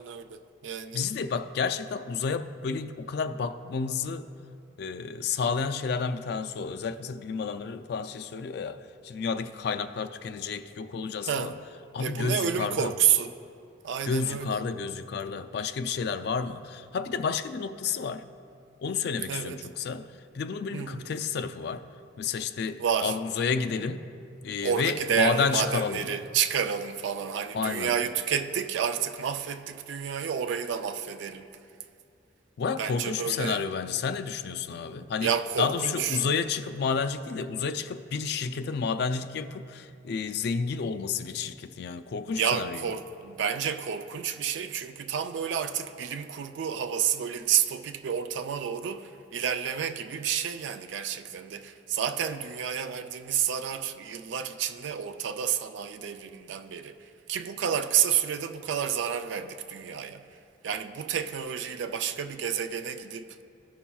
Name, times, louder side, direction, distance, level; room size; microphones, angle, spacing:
voice 1, 0.0-1.0 11.3-11.5 12.0-13.3 13.8-14.6 19.3-19.6 20.7-21.1 22.8-23.2 24.6-31.5 32.8-33.6 35.2-36.2 42.4-60.2 60.6-63.3, right 8 dB, 65° right, 0.4 m, -30 dB
voice 2, 0.9-4.3 4.8-11.5 11.9-12.9 14.0-18.3 18.8-21.8 22.2-24.1 24.4-26.1 27.5-27.9 32.6-42.9, left 5 dB, 55° left, 0.3 m, -31 dB
16.0 x 5.6 x 2.3 m
head